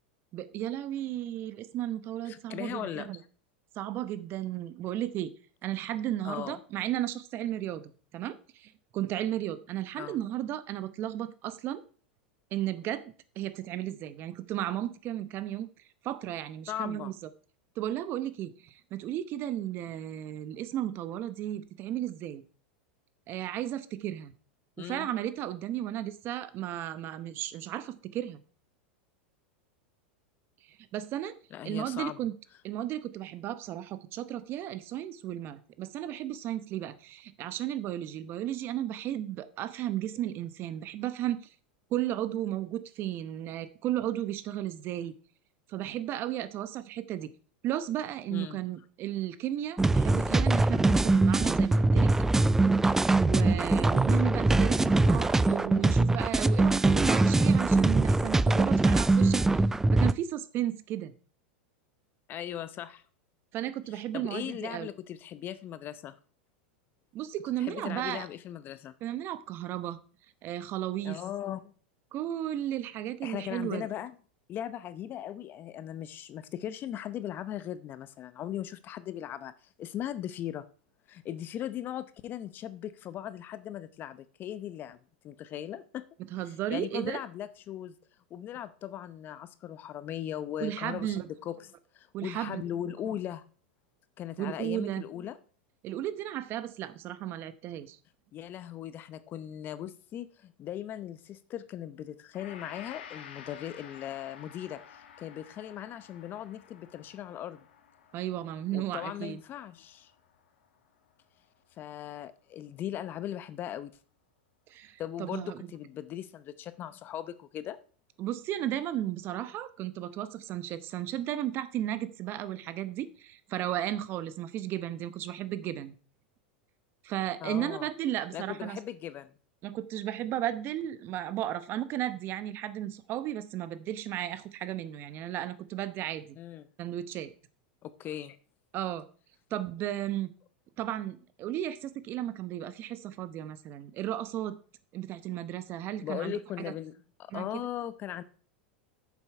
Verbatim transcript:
ب... يا لهوي الاسم المطولة دي صعبة فاكراها ولا لا؟ جدا. صعبة جدا. بقول لك ايه، انا لحد النهاردة اه. مع ان انا شخص علمي رياضة تمام، كنت علمي رياضة، انا لحد اه. النهاردة انا بتلخبط اصلا ان بجد هي بتتعمل ازاي. يعني كنت مع مامتي كده من كام يوم، فترة يعني مش كام يوم صعبة. بالظبط، كنت بقول لها بقول لك ايه، ما تقولي كده ال- الاسم المطولة دي بتتعمل ازاي، آه عايزة افتكرها. وفعلا امم. عملتها قدامي وانا لسه ما, ما مش مش عارفة افتكرها. بس انا لا هي المواد اللي صعبة. كنت المواد اللي كنت بحبها بصراحه وكنت شاطره فيها الساينس والماث. بس انا بحب الساينس ليه بقى؟ عشان البيولوجي البيولوجي انا بحب افهم جسم الانسان، بحب افهم كل عضو موجود فين، كل عضو بيشتغل ازاي. فبحب قوي اتوسع في الحته دي. بلس بقى انه امم. كان الكيمياء بتتكلم ان احنا بناخد معمل زي ما قلت لك كده، ومهم بقى ازاي نحفظ ونشوف بقى واوعى تفتح الشير عشان لحسن تخبط في حاجه في وشك. فكان في سسبنس كده. ايوه صح. فانا كنت بحب طب المواد ايه دي اللعب اللي قوي. كنت بتحبيها في المدرسة؟ بصي كنا بتحبي بنلعب تلعبي لعب بقى، ايه في المدرسة؟ كنا بنلعب كهربا، آه خلاويص، اه. كل الحاجات احنا كان الحلوة عندنا دي. بقى لعبة عجيبة قوي، انا مش ما افتكرش ان حد بيلعبها غيرنا، مثلا عمري ما شفت حد بيلعبها. اسمها الضفيرة. الضفيرة دي نقعد كده نتشبك في بعض لحد ما تتلعبك، هي دي اللعبة، انت متخيلة؟ بتهزري يعني كنا ايه ده؟ بنلعب بلاك شوز، وبنلعب طبعا عسكر وحرامية وكهربا والحبل، سرد كوبس. والحبل والحبل والأولى. كانت على أيامك والاولى. الأولى؟ الاولى دي انا عارفاها بس لا بصراحة ما لعبتهاش. يا لهوي، ده احنا كنا بصي دايما السيستر كانت بتتخانق معاها المدر... المديرة. كانت بتتخانق معانا عشان بنقعد نكتب بالطباشير على الأرض. ايوه ممنوع وطبعا ما اكيد. ينفعش. فدي الألعاب اللي بحبها قوي. طب طب وبرضه كنت هقولك، بتبدلي سندوتشات مع صحابك وكده؟ بصي انا دايما بصراحه كنت بتوصف سانشات السانشات دايما بتاعتي الناجتس بقى والحاجات دي، فروقان خالص ما فيش جبن، دي ما كنتش بحب الجبن. فان انا اه. بدل لا لا كنت بصراحه انا بحب الجبن. ما كنتش بحب ابدل، ما بقرف. انا ممكن ادي يعني لحد من صحابي بس ما بدلش معايا اخد حاجه منه. يعني انا لا انا كنت بدي عادي امم. سندوتشات. اوكي. اه. طب آم، طبعا قولي لي احساسك ايه لما كان بيبقى في حصه فاضيه مثلا، الرقصات بتاعت المدرسه، هل كان بقول لك عندكم كنا حاجه بن... اسمها كده؟ اه كان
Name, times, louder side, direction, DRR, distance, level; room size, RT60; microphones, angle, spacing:
voice 1, 0.3-3.2 3.7-5.3 5.6-11.8 12.5-15.7 16.0-17.1 17.8-22.4 23.3-24.3 24.8-28.4 30.7-31.4 31.6-32.3 32.6-41.4 41.9-45.1 45.7-47.3 47.6-52.1 53.3-59.5 59.9-61.1 63.5-64.9 67.1-68.3 69.0-70.0 70.4-71.2 72.1-73.8 86.3-87.2 90.6-91.3 92.1-92.6 94.4-95.1 95.8-98.0 108.1-109.4 114.7-115.7 118.2-125.9 127.0-128.8 129.6-136.4 136.8-137.3 138.7-139.0 139.5-140.3 140.8-144.6 144.9-146.4 146.7-146.8 147.3-147.6, right 12 dB, 40° right, 13 dB, 0.9 m, -34 dB
voice 2, 2.3-3.1 6.2-6.6 10.0-10.2 16.7-17.1 24.8-25.1 31.5-32.2 48.3-48.6 62.3-63.0 64.1-66.1 67.6-68.9 71.0-71.7 73.2-74.1 74.5-79.5 79.8-80.6 81.1-85.0 85.2-86.1 86.7-88.0 88.3-91.1 91.4-91.7 91.9-93.4 94.2-95.4 98.3-107.6 108.7-110.1 111.8-113.9 115.0-117.8 127.4-127.9 128.3-129.3 136.4-136.7 137.8-138.4 146.0-146.9 147.2-148.2, left 11 dB, 35° left, 14 dB, 0.8 m, -38 dB
sound 1, 49.8-60.1, right 2 dB, 5° right, 0.3 m, -23 dB
Gong, 102.3-110.8 111.1-111.3, left 8 dB, 75° left, 1.5 m, -51 dB
9.0 x 7.2 x 4.5 m, 0.41 s
hypercardioid pair, 105°, 6 cm